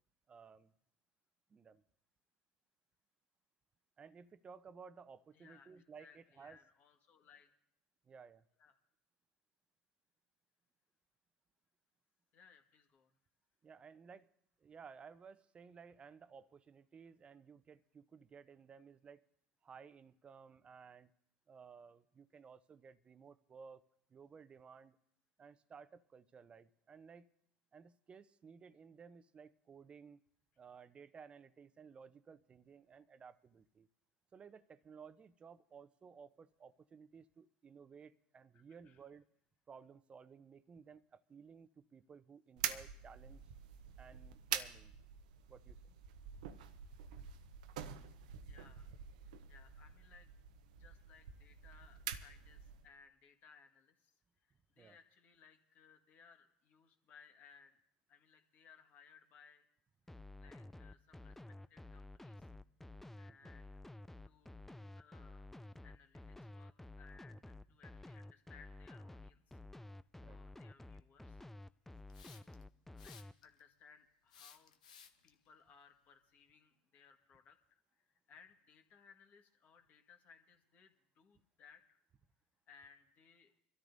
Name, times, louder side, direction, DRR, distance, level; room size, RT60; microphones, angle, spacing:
voice 1, 0.3-0.7 1.5-1.8 4.0-6.6 8.0-8.5 13.6-14.3 14.6-19.2 19.6-21.1 21.5-23.8 24.1-25.0 25.4-27.3 27.7-30.2 30.6-33.9 34.3-39.3 39.7-43.4 44.0-44.9 45.5-45.9 54.8-55.0 63.3-63.5 70.2-70.4, right 6 dB, 30° right, 14 dB, 0.7 m, -57 dB
voice 2, 5.3-7.5 8.6-8.8 12.3-13.1 38.5-39.0 48.5-48.9 49.5-50.3 50.8-54.1 54.4-57.8 58.1-59.7 60.4-61.4 61.7-62.5 63.2-63.8 64.2-65.5 65.8-69.6 70.2-71.4 72.4-72.7 72.9-74.8 75.2-82.0 82.7-83.5, left 6 dB, 45° left, 5 dB, 1.6 m, -64 dB
sound 1, 42.6-52.9, right 9 dB, 80° right, 0.8 m, -46 dB
sound 2, 60.1-73.3, left 2 dB, 5° left, 0.4 m, -52 dB
Hiss, 72.1-72.6 73.0-73.6 74.3-75.3, left 7 dB, 90° left, 0.9 m, -58 dB
24.5 x 13.0 x 2.7 m, 0.73 s
hypercardioid pair, 85°, 4 cm